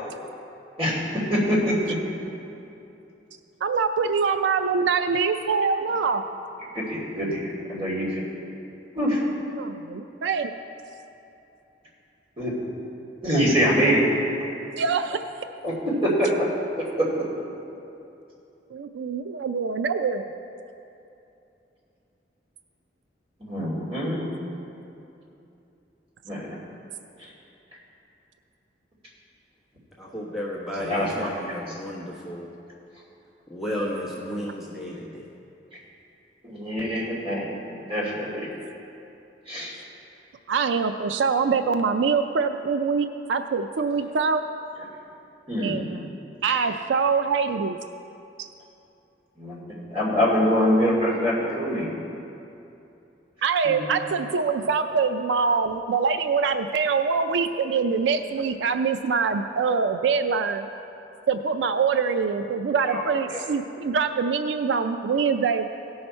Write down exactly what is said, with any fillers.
I'm not putting you on my Illuminati list. Hell no. Good deal, good deal. I know you too. Right. You say I'm in. Yeah. Mm-mm, you're not going nowhere. Mm-hmm. I hope everybody has a wonderful Wellness Wednesday today. Yeah, definitely. I am for sure. I'm back on my meal prep this week. I took two weeks out. Mm-hmm. And I so hated it. I've, I've been doing meal prep for two weeks. I I took two weeks out because my the lady went out of town one week, and then the next week I missed my uh, deadline to put my order in. Because we gotta put it. She, she dropped the menus on Wednesday.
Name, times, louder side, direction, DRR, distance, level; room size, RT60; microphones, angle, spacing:
voice 1, 1.3-1.7 6.9-8.2 8.9-9.2 12.4-12.5 13.2-14.0 15.6-15.7 16.2-16.3 23.4-24.2 26.2-26.6 30.7-31.6 36.4-37.4 37.9-38.5 39.5-39.7 45.5-45.8 46.4-46.6 49.4-49.6 49.9-51.9 53.6-53.8 62.9-63.0, equal, 30° right, -5 dB, 2.8 m, -24 dB
voice 2, 3.6-6.2 9.6-10.5 14.8-15.2 18.7-20.3 40.5-44.4 45.6-46.1 46.4-47.8 48.4-48.5 53.4-60.7 61.3-65.6, right 5 dB, 80° right, 9 dB, 0.4 m, -24 dB
voice 3, 30.0-32.5 33.5-35.2, equal, ahead, -6 dB, 1.1 m, -33 dB
17.0 x 5.7 x 4.4 m, 2.8 s
head